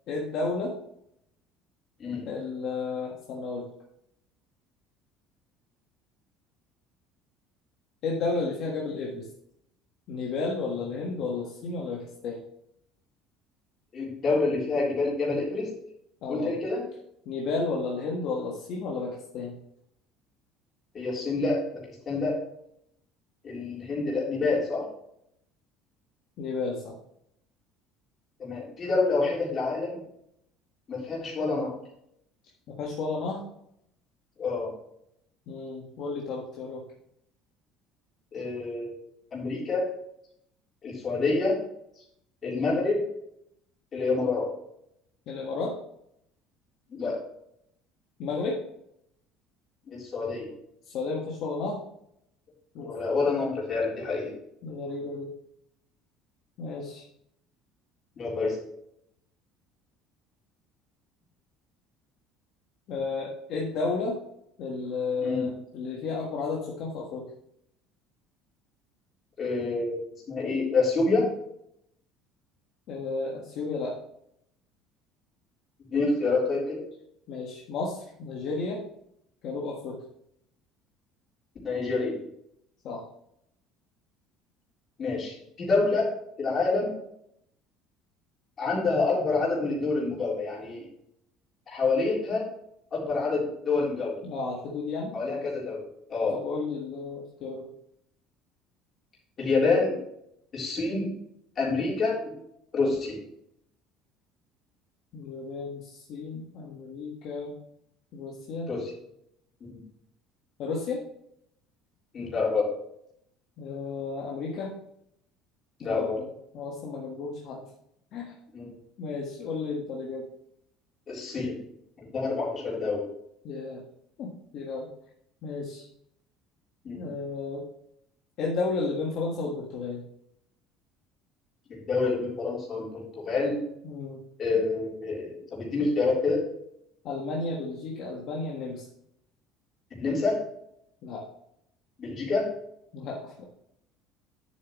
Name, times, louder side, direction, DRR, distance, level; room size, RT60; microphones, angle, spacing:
voice 1, 0.1-0.7 2.2-3.7 8.0-9.3 10.1-12.4 16.2-16.5 17.2-19.5 26.4-27.0 32.7-33.4 35.5-36.8 45.3-45.8 48.2-48.6 50.8-51.8 52.7-52.9 54.6-55.3 56.6-57.0 62.9-64.2 64.6-67.2 72.9-74.0 77.3-78.8 79.4-80.0 82.8-83.0 94.2-95.2 96.3-97.7 105.1-107.6 108.1-108.7 110.6-111.0 113.6-114.7 115.8-116.3 116.5-117.6 118.1-118.3 119.0-120.2 123.4-123.8 124.2-124.9 125.4-125.9 127.0-127.6 128.4-130.0 133.8-134.2 137.0-138.9 141.0-141.2 142.9-143.5, left 3 dB, 45° left, -3 dB, 1.5 m, -32 dB
voice 2, 13.9-15.7 16.3-16.8 20.9-21.6 21.9-22.3 23.4-24.8 28.4-30.0 30.9-31.7 34.4-34.7 38.3-39.0 39.3-39.8 40.8-41.6 42.4-43.0 43.9-44.5 46.9-47.2 49.9-50.5 52.8-54.3 58.2-58.6 65.2-65.4 69.4-70.0 70.3-71.3 75.9-76.8 81.6-82.1 85.0-86.9 88.6-90.9 91.7-92.5 92.9-94.2 95.1-95.8 96.1-96.4 99.4-99.9 100.5-101.1 101.5-102.3 102.7-103.2 108.7-108.9 109.6-109.7 112.1-112.7 115.8-116.2 118.5-118.7 121.1-121.5 122.0-123.0 126.8-127.1 131.7-133.6 134.4-136.4 139.9-140.4 142.0-142.5, left 3 dB, 25° left, -5 dB, 3.5 m, -27 dB
10.5 x 7.6 x 3.1 m, 0.75 s
cardioid pair, 175°, 0 cm